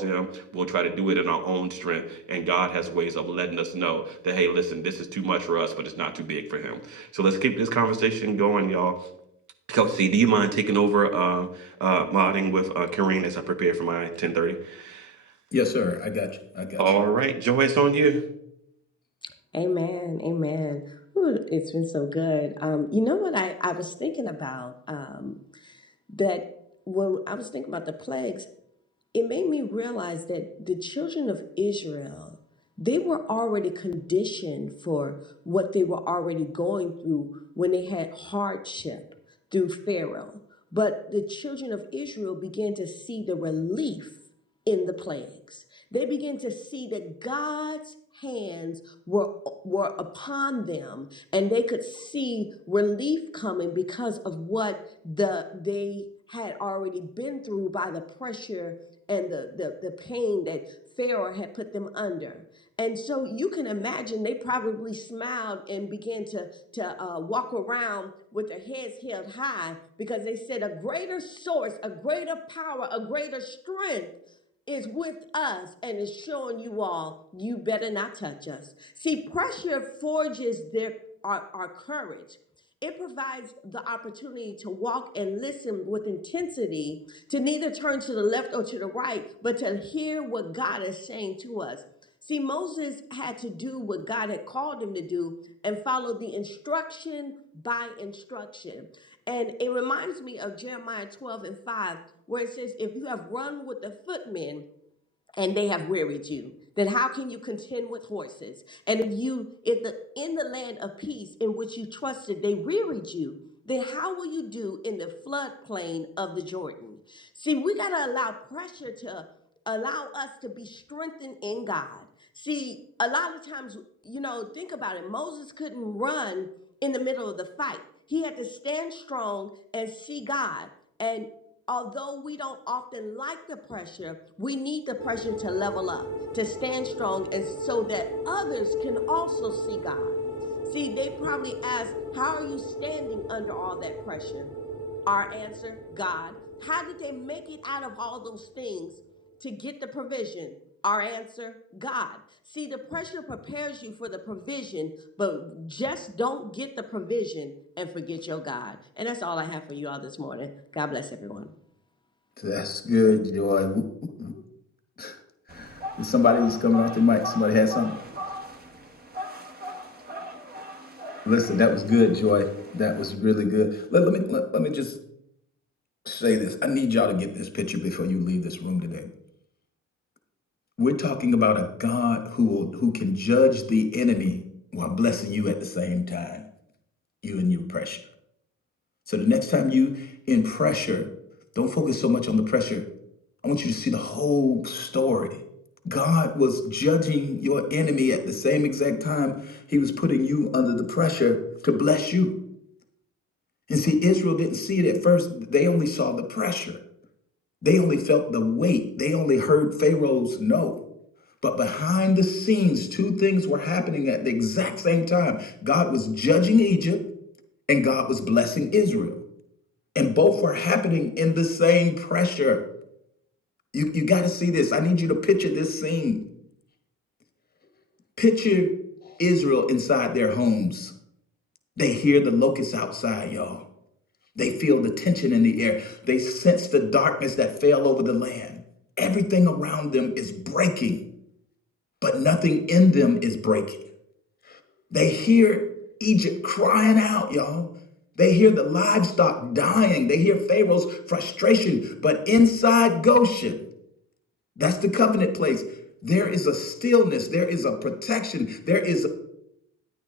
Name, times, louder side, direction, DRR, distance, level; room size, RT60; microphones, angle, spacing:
voice 1, 0.0-8.9 9.7-15.1 16.8-18.2, right 5 dB, 75° right, 10 dB, 1.0 m, -24 dB
voice 2, 15.5-16.8 162.4-164.4 165.0-165.2 165.5-168.0 171.3-174.9 176.1-179.1 180.8-184.4 184.7-186.4 187.2-188.0 189.1-191.1 191.6-192.9 193.4-195.4 195.8-202.3 203.7-206.8 207.6-210.8 211.4-217.0 217.7-219.2 219.9-222.6 223.7-226.2 228.2-228.7 229.2-230.9 231.8-233.6 234.4-238.6 239.0-241.0 242.0-243.8 244.9-245.6 246.0-247.7 248.2-253.6 254.6-255.6 256.0-259.1, left 4 dB, 30° left, 9 dB, 1.1 m, -22 dB
voice 3, 19.5-26.4 26.9-28.5 29.1-32.3 32.8-37.3 37.6-39.0 39.5-40.3 40.7-44.1 44.7-49.3 49.6-54.7 55.0-58.7 59.1-62.4 62.8-66.5 66.7-74.1 74.7-80.9 81.2-82.2 82.8-91.8 92.3-95.3 95.6-102.0 102.3-104.6 105.3-113.4 113.7-119.2 119.7-122.1 122.4-126.5 126.8-127.8 128.1-130.7 131.0-131.3 131.7-136.1 136.3-140.1 140.7-144.5 145.1-146.3 146.6-148.9 149.4-150.6 150.8-152.2 152.5-154.9 155.2-161.5, left 3 dB, 15° left, 7 dB, 0.7 m, -30 dB
sound 1, 135.0-148.4 148.7-148.9, left 1 dB, 10° right, 1.3 m, -34 dB
sound 2, 165.5-173.1, equal, 30° right, 1.4 m, -38 dB
9.7 x 9.4 x 3.6 m, 0.73 s
cardioid pair, 90°, 30 cm